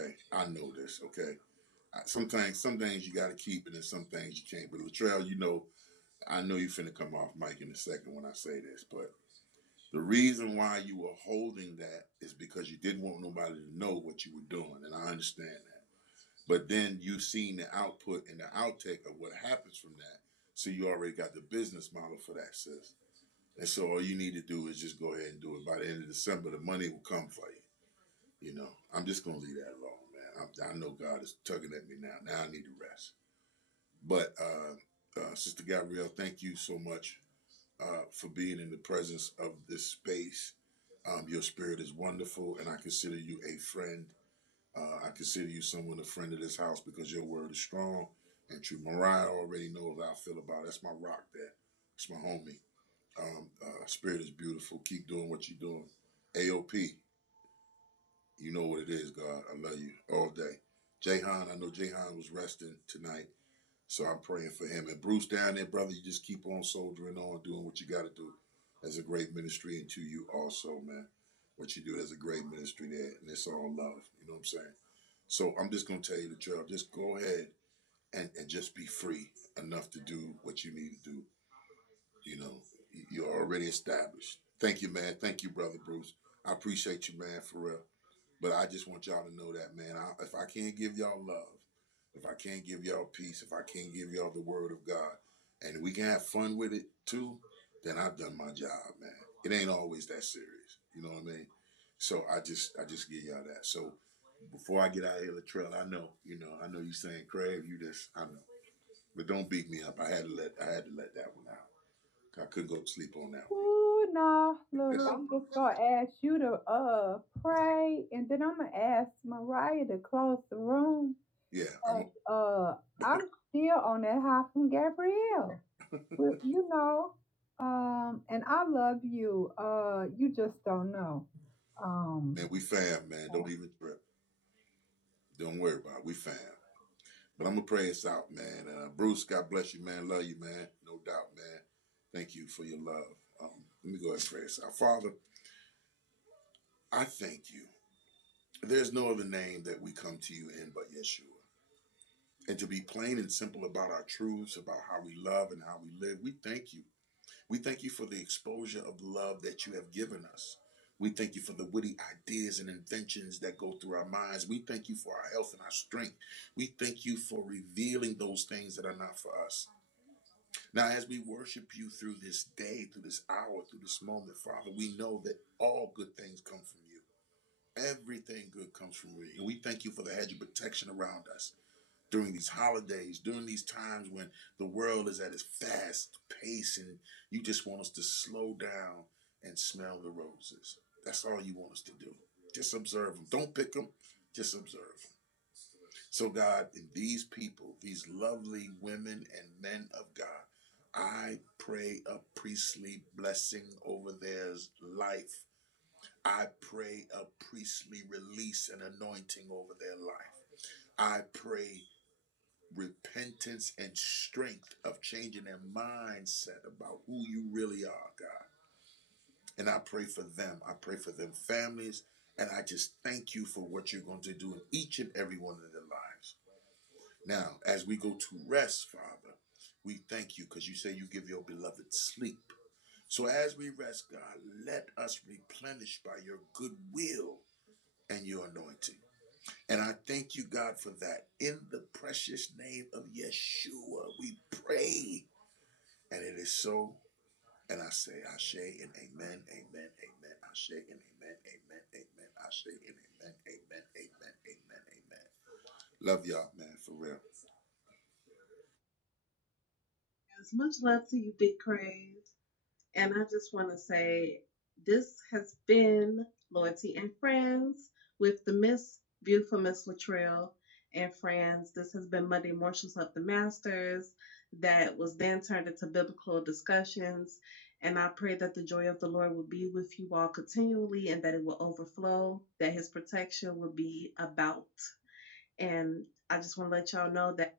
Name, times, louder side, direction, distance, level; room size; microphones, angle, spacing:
voice 1, 0.0-1.4 1.9-5.6 6.2-9.1 9.9-15.8 16.5-20.2 20.6-22.9 23.6-27.6 28.4-33.1 34.0-34.8 35.1-37.2 37.8-40.5 41.0-44.1 44.7-48.1 48.5-51.5 52.0-52.6 53.2-55.9 56.3-56.9 58.4-60.6 61.0-63.3 63.9-68.4 68.8-71.1 71.6-74.7 75.3-77.5 78.1-81.2 81.5-81.6 82.2-82.6 82.9-86.1 86.4-87.8 88.4-91.6 92.1-95.2 95.6-100.6 100.9-101.5 102.0-103.9 104.4-108.6 109.1-111.7 112.2-113.6 114.9-115.7 121.5-122.0 123.0-123.2 125.3-125.5 125.9-126.2 131.8-131.9 132.3-134.0 135.4-136.7 137.0-141.6 142.1-145.1 145.4-145.7 146.3-146.4 146.9-147.7 148.6-151.4 152.4-156.8 157.3-160.6 161.0-169.8 170.1-170.2 170.5-177.0 177.8-181.5 182.1-189.0 189.4-190.8 191.0-195.1 195.6-200.4 200.9-205.4 206.0-211.9 212.7-218.5 218.9-219.0 219.6-222.0 222.4-226.6 226.9-229.3 229.6-232.4 232.9-237.4 238.1-245.2 246.1-247.0 247.5-252.9 253.2-254.8 255.1-257.2 257.5-257.6 258.3-258.6, right 4 dB, 80° right, 0.9 m, -39 dB
voice 2, 113.5-121.1 121.8-122.8 123.0-123.3 123.5-125.6 126.2-127.1 127.6-131.2 131.8-132.4 133.3-133.4, equal, 10° left, 0.7 m, -32 dB
voice 3, 260.3-262.2 262.9-264.4 264.9-266.2 266.5-267.7 268.2-268.9 269.2-287.4, left 2 dB, 70° left, 0.9 m, -33 dB
7.4 x 3.2 x 4.0 m
head